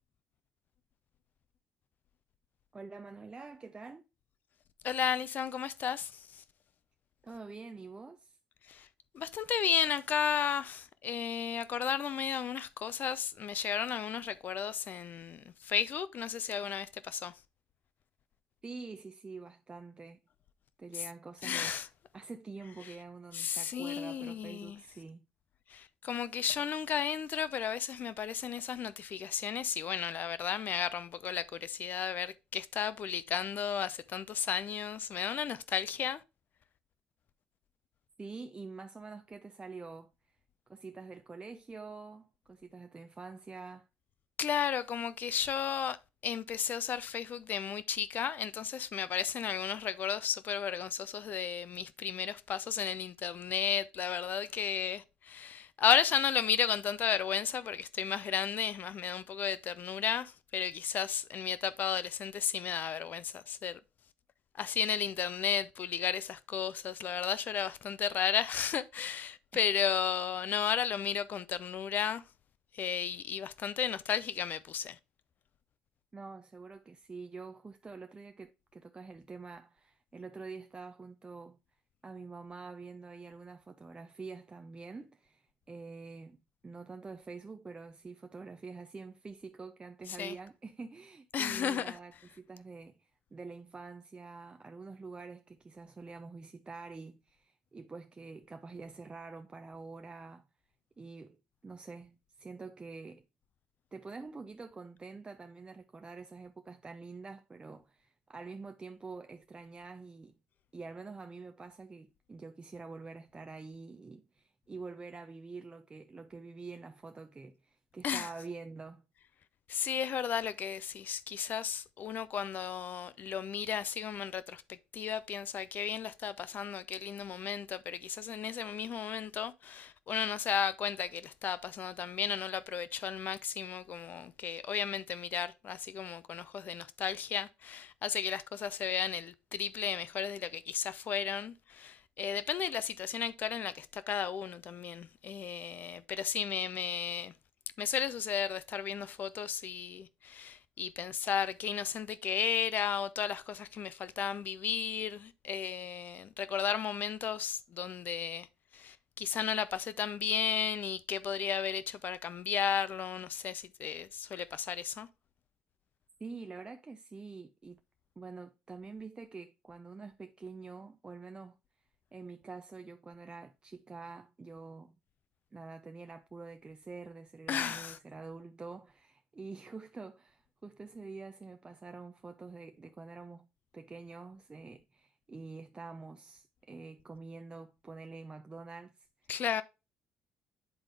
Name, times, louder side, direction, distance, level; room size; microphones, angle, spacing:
voice 1, 2.7-4.0 7.2-8.4 18.6-20.2 20.8-21.7 22.1-25.3 38.2-40.4 40.7-43.9 69.5-69.6 76.1-81.6 82.0-86.4 86.6-100.5 101.0-103.3 103.9-110.3 110.7-119.0 166.2-167.8 168.2-171.6 172.1-175.0 175.5-183.5 183.7-189.3, right 4 dB, 25° right, 0.5 m, -47 dB
voice 2, 4.8-6.4 8.7-8.9 9.1-17.4 20.9-21.0 21.4-21.9 22.8-22.9 23.3-24.8 25.7-36.2 44.4-46.0 46.2-63.8 64.5-72.2 72.7-75.0 90.1-90.4 91.3-92.0 118.0-118.3 119.7-147.3 147.8-158.5 158.7-165.1 177.5-178.0 189.3-189.6, left 8 dB, 55° left, 0.5 m, -34 dB
9.1 x 3.7 x 3.3 m
hypercardioid pair, 60°, 4 cm